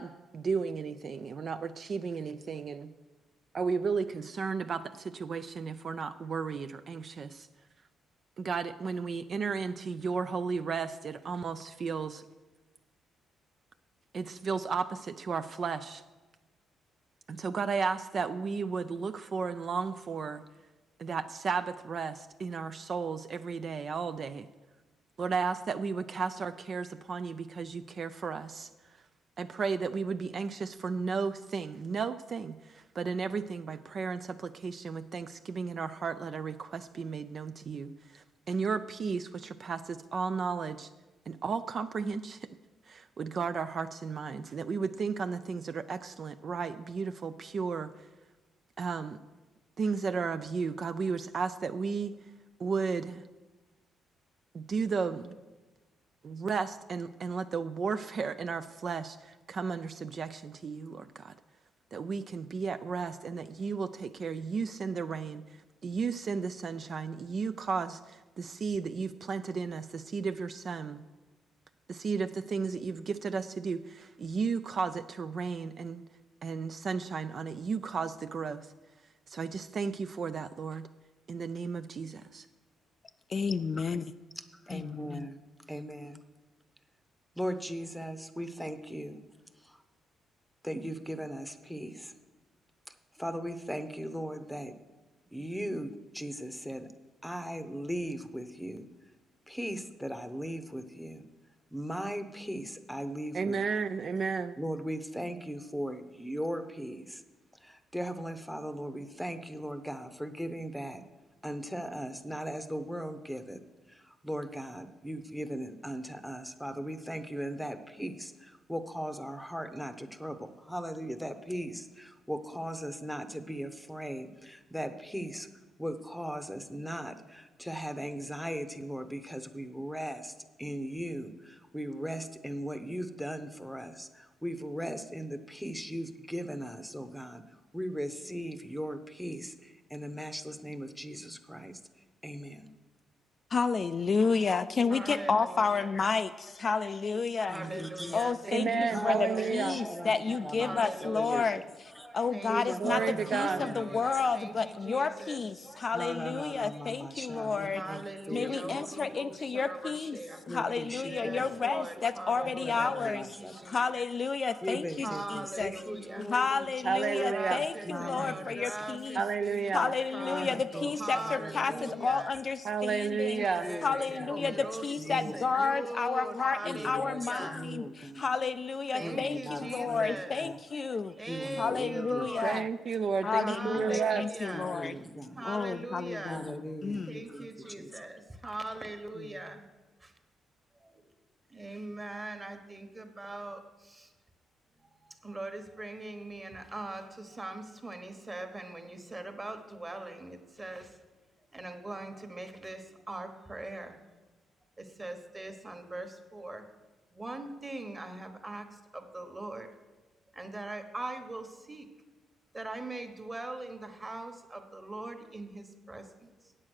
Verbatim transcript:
doing anything and we're not achieving anything? And are we really concerned about that situation if we're not worried or anxious? God, when we enter into your holy rest, it almost feels, it feels opposite to our flesh. And so God, I ask that we would look for and long for that Sabbath rest in our souls every day, all day. Lord, I ask that we would cast our cares upon you because you care for us. I pray that we would be anxious for no thing, no thing, but in everything by prayer and supplication with thanksgiving in our heart, let our request be made known to you. And your peace, which surpasses all knowledge and all comprehension, would guard our hearts and minds, and that we would think on the things that are excellent, right, beautiful, pure, um, things that are of you. God, we would ask that we would do the rest and, and let the warfare in our flesh come under subjection to you, Lord God, that we can be at rest and that you will take care. You send the rain, you send the sunshine, you cause the seed that you've planted in us, the seed of your Son, the seed of the things that you've gifted us to do. You cause it to rain and, and sunshine on it. You cause the growth. So I just thank you for that, Lord, in the name of Jesus. Amen. Amen. Amen. Lord Jesus, we thank you that you've given us peace. Father, we thank you, Lord, that you, Jesus said, I leave with you. Peace that I leave with you. My peace I leave Amen. With you. Amen. Lord, we thank you for your peace. Dear Heavenly Father, Lord, we thank you, Lord God, for giving that unto us, not as the world giveth. Lord God, you've given it unto us. Father, we thank you, and that peace will cause our heart not to trouble. Hallelujah. That peace will cause us not to be afraid. That peace will cause us not to have anxiety, Lord, because we rest in you. We rest in what you've done for us. We rest in the peace you've given us, oh God. We receive your peace in the matchless name of Jesus Christ. Amen. Hallelujah. Can we get off our mics? Hallelujah. Hallelujah. Oh, thank Amen. You for Hallelujah. The peace that you give us, Lord. Oh, God, it's not the peace of the world, but your peace. Hallelujah. Thank you, Lord. May we enter into your peace. Hallelujah. Your rest that's already ours. Hallelujah. Thank you, Jesus. Hallelujah. Thank you, Lord, for your peace. Hallelujah. The peace that surpasses all understanding. Hallelujah. The peace that guards our heart and our mind. Hallelujah. Thank you, Lord. Thank you. Hallelujah. Hallelujah. Thank you, Lord. Thank you, Thank you, Lord. Hallelujah. Oh, hallelujah. Thank you, Jesus. Hallelujah. Amen. I think about, Lord is bringing me in, uh, to Psalms twenty-seven. When you said about dwelling, it says, and I'm going to make this our prayer. It says this on verse four. One thing I have asked of the Lord, and that I, I will seek, that I may dwell in the house of the Lord in his presence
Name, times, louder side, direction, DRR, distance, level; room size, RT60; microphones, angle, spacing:
voice 1, 0.0-2.9 3.5-7.5 8.4-12.2 14.1-16.0 17.3-20.4 21.0-24.5 25.2-28.7 29.4-40.9 41.3-42.5 42.9-47.9 48.8-49.2 49.8-52.2 52.6-53.2 54.5-55.4 56.2-61.3 61.9-65.4 65.8-71.0 71.9-76.0 76.4-78.7 79.3-80.9 81.3-82.5 103.3-104.6 148.5-149.8 152.8-153.7 166.8-167.6 169.1-170.0 172.6-173.7 182.4-184.2, right 5 dB, 50° right, 9 dB, 0.4 m, -33 dB
voice 2, 83.3-84.1 84.7-85.3 143.5-147.9 148.1-148.7 149.0-151.6 152.1-157.8 158.3-160.2 160.5-163.3 163.7-165.7 166.2-169.2 169.7-173.4 173.8-181.1 181.6-182.6 183.2-185.0 185.4-187.2 189.2-189.4, left 5 dB, 40° left, 11 dB, 0.3 m, -31 dB
voice 3, 84.4-85.4 85.7-86.2 87.4-89.2 89.6-89.8 90.6-92.1 92.9-94.7 95.3-96.9 97.2-98.9 99.5-101.2 101.7-103.6 104.6-107.2 107.6-111.0 111.4-113.6 113.9-125.5 125.8-137.4 137.7-141.8 142.2-142.7 147.5-148.2 148.9-150.7 151.0-151.6 152.0-152.1 152.5-154.3 155.9-159.2 160.5-161.6 162.4-163.7 164.6-166.9 167.8-168.8 170.2-170.8 171.1-172.2 173.6-174.6 174.9-175.3 176.6-178.3 179.0-180.6 181.3-182.3 183.7-184.0 184.5-185.4 186.3-188.1, equal, ahead, 9 dB, 0.8 m, -39 dB
voice 4, 144.8-146.4 146.7-146.9 147.3-151.6 152.0-155.8 156.7-156.8 157.2-160.4 161.0-163.8 164.5-164.6 165.0-166.3 167.1-172.3 172.8-172.9 173.4-177.6 178.9-180.4 180.7-180.8 181.2-182.6 183.2-184.9 185.4-186.4 187.1-189.7 190.0-190.1 191.5-194.1 195.0-200.9 201.5-204.0 204.8-206.6 207.1-208.7 208.9-209.7 210.3-211.9 212.5-216.3, right 2 dB, 20° right, 6 dB, 1.3 m, -41 dB
8.6 x 7.5 x 6.4 m, 1.2 s
cardioid pair, 90°, 0 cm